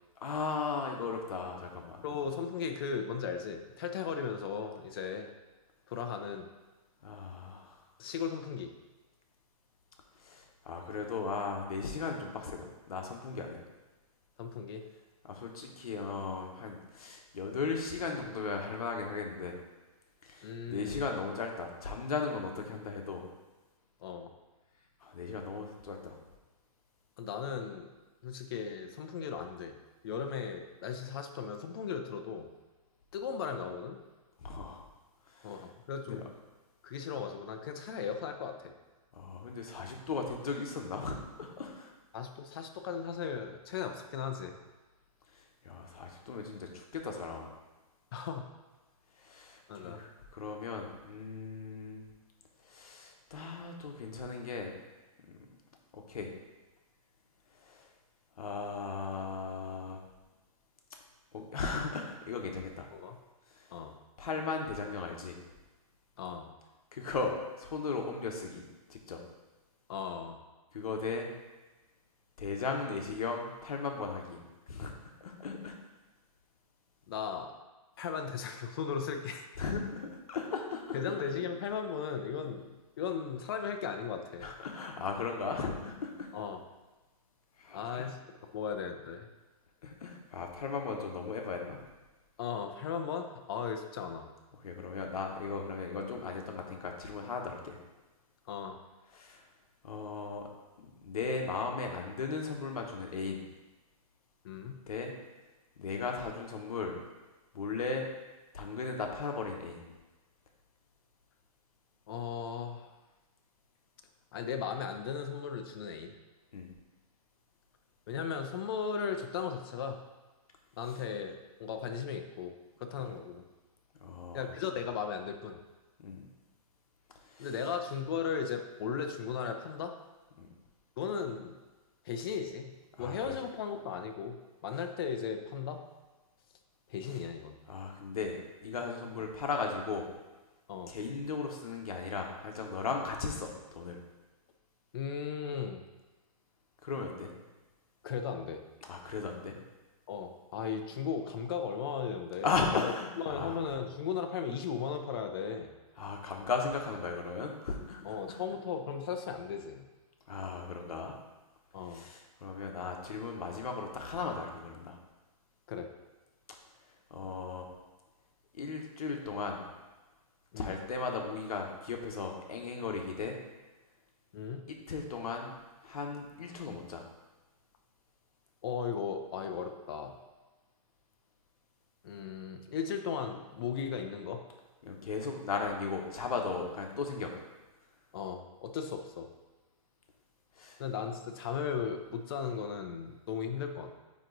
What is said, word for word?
아 이거 어렵다. 잠깐만. 또 선풍기 그 뭔지 알지? 탈탈거리면서 이제 돌아가는 아... 시골 선풍기. 아 그래도 아 네 시간 좀 빡세다. 나 선풍기 안 해. 선풍기? 아 솔직히 어, 한 여덟 시간 정도면 할만하긴 하겠는데 음... 네 시간 너무 짧다. 잠자는 건 어떻게 한다 해도 어 아, 네 시간 너무 짧다. 나는 솔직히 선풍기로 안 돼. 여름에 날씨 사십 도면 선풍기를 틀어도 뜨거운 바람이 나오거든? 어, 어 그래서 좀 야. 그게 싫어가지고 난 그냥 차라리 에어컨 할 것 같아. 아 근데 사십 도가 된 적이 있었나? 사십 도? 사십 도까지는 사실 최근에 없었긴 하지. 야 사십 도면 진짜 죽겠다 사람. 맞아. 그러면 음... 나도 괜찮은 게 음, 오케이 아... 오... 이거 괜찮겠다. 뭐? 어. 팔만 대장경 알지? 어. 그거 손으로 옮겨쓰기 직접. 어. 그거 대 대장 내시경 팔만 번 하기. 나 팔만 대장경 손으로 쓸게. 대장 내시경 팔만 번은 이건 이건 사람이 할 게 아닌 것 같아. 아 그런가? 어. 아, 먹어야 되는데. 아, 팔만 번 좀 너무 해봐야겠다. 어, 팔만 번? 아, 이거 쉽지 않아. 오케이, 그러면 나 이거 그러면 이거 좀 안 했던 것 같으니까 질문 하나 더 할게. 어. 어, 내 마음에 안 드는 선물만 주는 애인. 음? 대 내가 사준 선물 몰래 당근에다 팔아버린 애인. 어. 아니, 내 마음에 안 드는 선물을 주는 애인. 음. 왜냐면 선물을 줬다는 것 자체가 나한테 뭔가 관심이 있고 그렇다는 거고 어... 그냥 그저 내가 마음에 안 들 뿐. 음. 근데 내가 준 거를 이제 몰래 중고나라에 판다? 음. 그거는 배신이지. 뭐 아, 헤어지고 파는 것도 아니고 만날 때 이제 판다? 배신이야 이건. 아 근데 네가 준 선물을 팔아가지고 어. 개인적으로 쓰는 게 아니라 살짝 너랑 같이 써 돈을. 음 그러면 돼? 그래도 안 돼. 아 그래도 안 돼? 어. 아 이 중고 감가가 얼마나 되는데? 아. 얼마나 하면은 중고나라 팔면 이십오만 원 팔아야 돼. 아 감가 생각하는 거야 그러면? 어 처음부터 그럼 사줬으면 안 되지. 아 그런가? 어. 그러면 나 질문 마지막으로 딱 하나만 더 할게 그런다. 그래. 어 일주일 동안 잘 때마다 무기가 귀 옆에서 앵앵거리기 대 음? 이틀 동안 한 일 초도 못 자. 어 이거 아 이거 어렵다. 음 일주일 동안 모기가 있는 거? 그냥 계속 날아다니고 잡아도 그냥 또 생겨. 어 어쩔 수 없어. 근데 난 진짜 잠을 못 자는 거는 너무 힘들 것 같아.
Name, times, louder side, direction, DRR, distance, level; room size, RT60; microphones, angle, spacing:
voice 1, 0.2-2.0 7.0-7.8 10.2-13.6 15.2-19.6 20.2-23.3 25.0-26.2 34.4-34.8 35.3-35.7 36.0-36.2 39.1-41.9 45.3-47.5 49.2-52.0 52.6-54.7 55.9-56.3 57.6-57.9 58.4-60.0 61.3-62.9 63.5-63.8 64.2-65.4 66.9-69.2 70.7-71.3 72.4-75.8 79.6-81.1 84.4-86.3 87.6-88.1 89.8-91.8 94.6-97.8 99.1-99.5 99.8-100.5 100.8-103.5 104.9-105.1 105.8-107.0 107.5-108.1 108.5-109.8 116.5-116.7 120.9-121.0 123.0-123.1 124.0-124.5 126.0-126.3 127.2-127.5 130.4-130.5 133.0-133.4 137.7-140.1 140.9-144.0 146.8-147.3 148.8-149.6 152.4-153.6 156.0-158.4 160.3-161.1 161.9-165.0 167.1-167.7 168.5-169.6 170.6-173.4 174.7-175.5 175.8-177.0 184.8-187.3 190.5-190.8, left 4 dB, 75° left, 2 dB, 1.2 m, -37 dB
voice 2, 2.0-5.3 5.9-6.5 8.0-8.7 14.4-14.8 20.4-21.0 24.0-24.3 27.2-27.9 28.2-29.7 30.0-32.5 33.1-34.0 35.4-36.3 36.8-38.7 42.1-44.6 48.1-48.5 49.7-50.0 62.9-63.2 63.7-64.0 66.2-66.5 69.9-70.4 77.1-77.5 78.0-79.5 80.9-84.5 86.3-86.6 87.7-88.2 88.5-89.3 92.4-94.3 98.5-98.8 104.4-104.8 112.1-112.9 114.3-116.1 118.1-120.0 120.8-122.5 122.8-123.4 124.3-125.6 127.4-129.9 131.0-131.5 132.0-134.4 134.6-135.8 136.9-137.6 140.7-140.9 144.9-145.9 148.0-148.6 150.1-152.9 153.3-155.7 158.0-159.9 161.7-162.0 165.7-165.9 170.5-170.7 174.3-174.6 178.6-180.2 182.0-184.4 188.1-189.3 190.8-193.9, left 7 dB, 40° left, 6 dB, 0.6 m, -36 dB
9.0 x 3.0 x 3.9 m, 1.2 s
hypercardioid pair, 160°, 19 cm